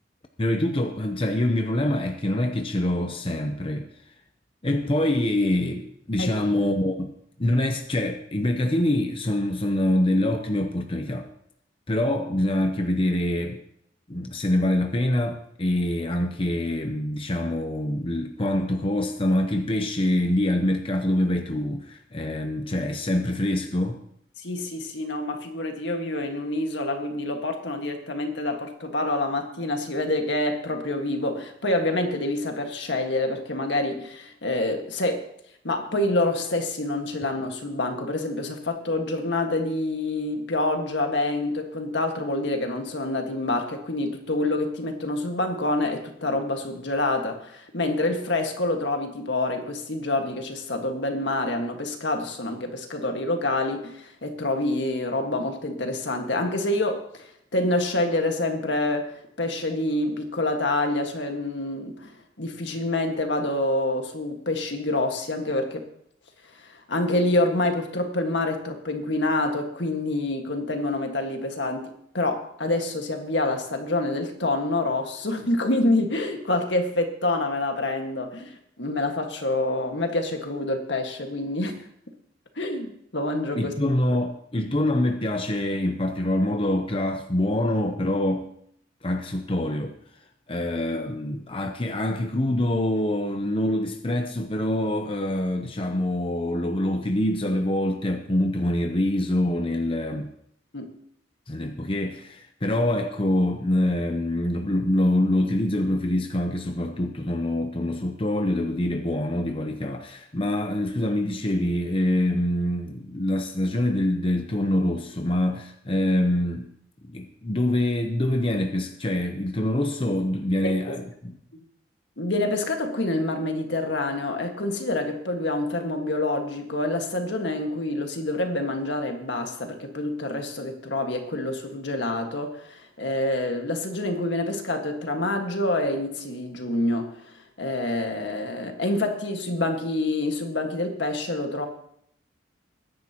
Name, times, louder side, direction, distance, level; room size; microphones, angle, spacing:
voice 1, 0.4-3.9 4.6-7.1 7.4-11.3 11.9-13.6 14.1-24.0 83.6-88.5 89.0-89.9 90.5-100.3 101.5-116.7 117.0-121.0, left 1 dB, 30° left, 0.8 m, -25 dB
voice 2, 24.4-35.2 35.6-57.2 57.5-65.9 66.4-81.8 82.5-83.7 100.7-100.9 120.6-121.0 121.5-121.6 122.2-141.7, left 2 dB, 75° left, 1.8 m, -27 dB
21.5 x 10.5 x 3.0 m
head